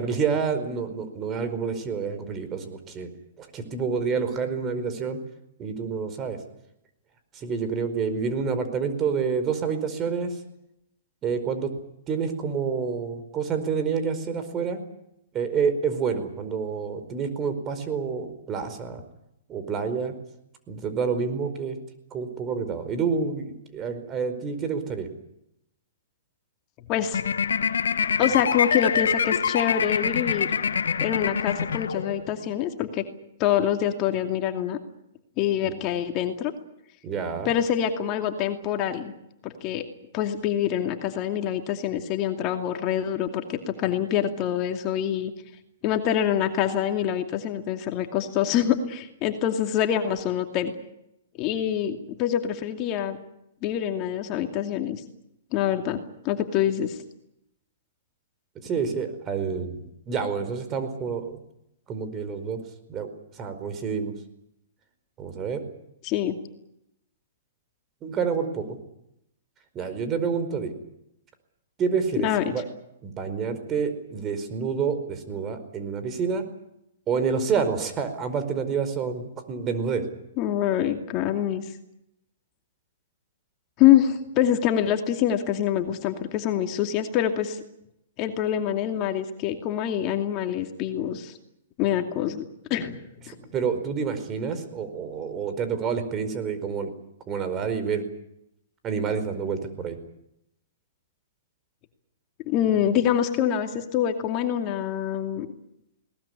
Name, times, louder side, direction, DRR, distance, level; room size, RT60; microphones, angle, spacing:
voice 1, 0.0-3.1 3.4-5.2 5.6-6.4 7.3-10.4 11.2-11.7 12.1-14.8 15.3-19.0 19.5-20.1 20.7-21.7 22.1-25.1 35.6-35.7 37.0-37.5 58.6-61.4 61.9-62.6 62.9-63.1 63.4-64.1 65.2-65.6 68.0-68.8 69.7-70.7 71.8-72.6 73.0-76.4 77.1-80.0 93.5-96.9 97.3-98.0 98.8-100.0, right 6 dB, 25° right, 9 dB, 4.8 m, -28 dB
voice 2, 26.9-27.2 28.2-30.5 31.0-33.0 33.4-34.8 35.4-36.5 37.4-39.1 39.4-39.8 40.1-45.3 45.8-50.7 51.4-53.2 53.6-55.0 55.5-56.0 56.2-57.0 66.0-66.4 72.2-72.4 80.4-81.6 83.8-87.6 88.2-91.3 91.8-92.4 92.7-93.0 93.3-93.4 102.5-105.5, left 10 dB, 35° left, 6 dB, 2.5 m, -25 dB
sound 1, 27.1-32.4, left 6 dB, 80° left, 1.3 m, -25 dB
21.5 x 19.0 x 9.9 m, 0.81 s
hypercardioid pair, 125°, 0 cm